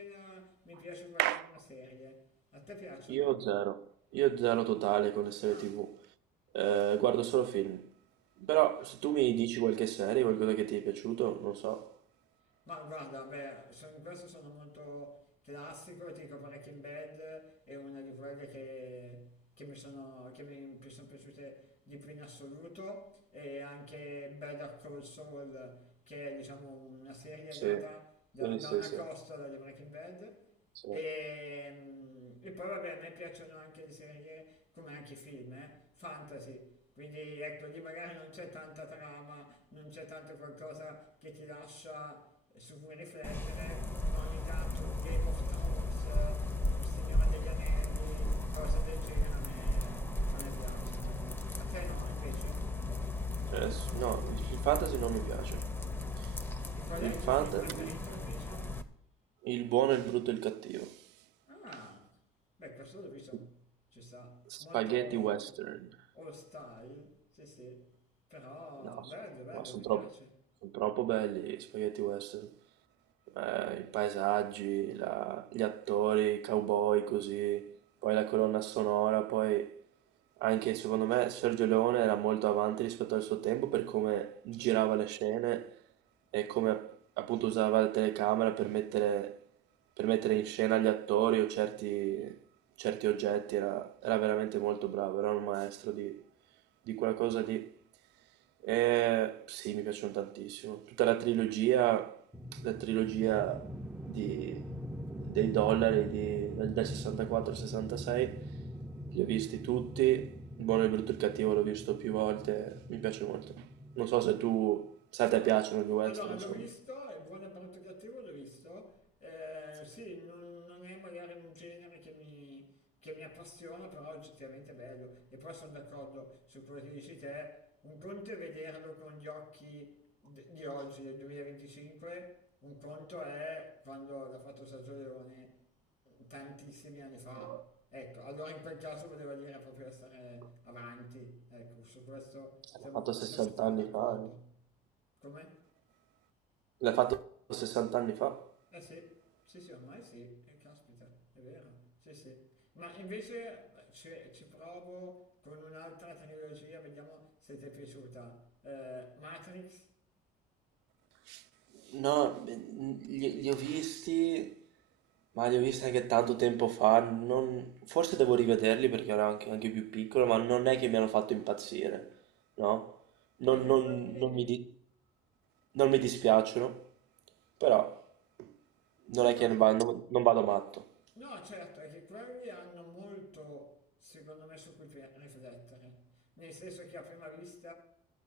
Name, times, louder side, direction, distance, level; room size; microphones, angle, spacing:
voice 1, 0.0-3.3 5.5-5.7 12.7-30.5 30.9-52.8 56.7-58.8 61.5-62.2 62.6-63.6 63.9-65.5 66.1-67.9 68.3-70.1 84.6-84.7 115.4-115.5 116.0-135.6 136.0-144.5 145.2-145.6 148.7-149.2 149.5-159.9 173.5-174.5 179.1-179.6 181.2-187.7, left 1 dB, 45° left, 7.0 m, -47 dB
voice 2, 3.1-3.9 4.1-5.9 6.5-7.9 8.4-11.9 27.6-27.9 28.4-29.0 30.8-31.0 53.5-55.7 56.2-56.3 57.0-57.9 59.4-61.0 64.5-65.9 68.8-69.1 69.5-70.1 70.6-72.5 73.3-77.7 78.0-79.7 80.4-85.8 86.3-89.4 90.0-92.4 92.8-96.2 96.9-97.7 98.6-102.2 102.5-103.7 104.1-104.7 105.3-108.5 109.1-113.7 114.0-116.1 137.3-137.6 142.9-144.3 146.8-147.2 147.5-148.5 161.3-161.4 161.9-164.6 165.4-172.1 172.6-173.0 173.4-174.6 175.7-176.8 177.6-178.0 178.4-178.5 179.1-180.9, right 14 dB, 90° right, 0.6 m, -31 dB
sound 1, 43.2-58.8, left 1 dB, 15° left, 0.9 m, -35 dB
sound 2, 102.3-114.6, equal, 5° right, 0.7 m, -43 dB
24.0 x 15.0 x 2.4 m
cardioid pair, 110°, 17 cm